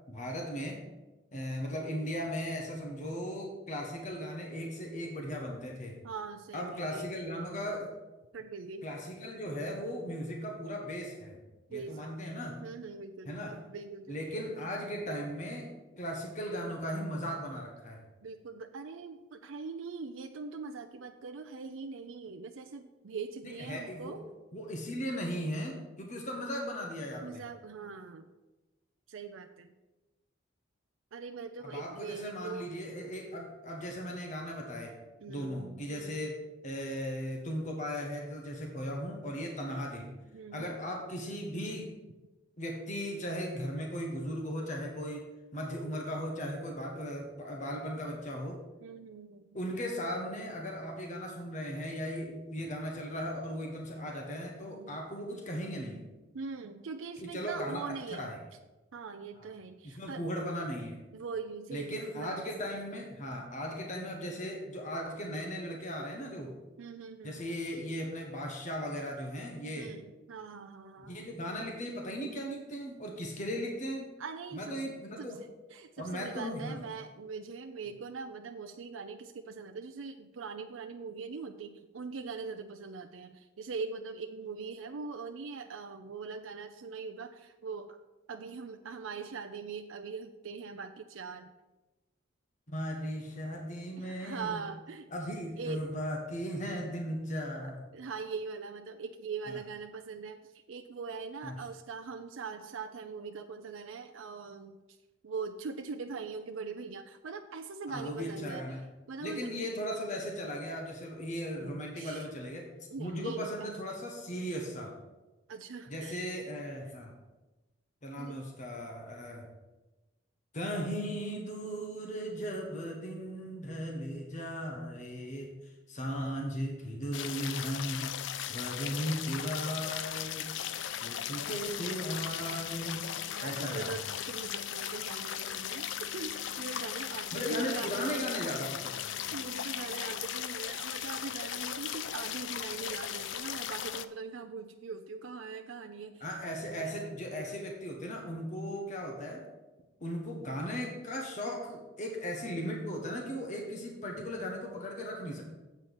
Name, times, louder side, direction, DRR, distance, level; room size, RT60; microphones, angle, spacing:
voice 1, 0.1-0.8 1.3-6.0 6.5-7.9 8.8-11.4 11.7-12.6 13.3-13.6 14.1-15.7 16.0-18.0 23.4-24.2 24.5-27.4 31.6-35.0 35.3-40.1 40.5-41.9 42.6-48.6 49.5-56.0 57.2-57.9 58.1-58.3 59.4-59.5 59.8-61.0 61.7-66.5 67.2-69.9 71.1-74.1 74.5-75.4 76.0-76.8 92.7-94.6 95.1-97.8 101.4-101.6 107.9-108.8 109.2-112.7 113.0-114.9 115.9-117.1 118.0-119.5 120.5-125.5 125.9-128.1 128.5-130.5 131.0-133.1 133.4-133.9 137.3-139.3 146.2-149.5 150.0-155.4, equal, 40° left, 1 dB, 1.2 m, -37 dB
voice 2, 6.0-7.1 8.3-8.9 11.7-12.2 12.6-14.5 18.2-24.2 27.2-28.3 29.1-29.7 31.1-32.7 35.2-36.2 40.3-40.7 48.8-49.6 54.7-55.0 56.3-58.3 58.9-60.2 61.1-62.4 66.8-67.4 69.8-71.2 74.2-74.7 75.2-75.3 75.7-88.0 88.3-91.5 94.0-95.1 95.6-95.9 97.9-104.8 105.2-108.6 109.1-109.5 111.6-112.3 112.9-113.7 115.5-116.2 118.2-118.4 133.4-138.5 139.1-146.2, right 5 dB, 85° right, 6 dB, 0.5 m, -42 dB
sound 1, 127.1-144.1, left 10 dB, 65° left, 0.4 m, -37 dB
8.1 x 4.4 x 7.1 m, 1.1 s
head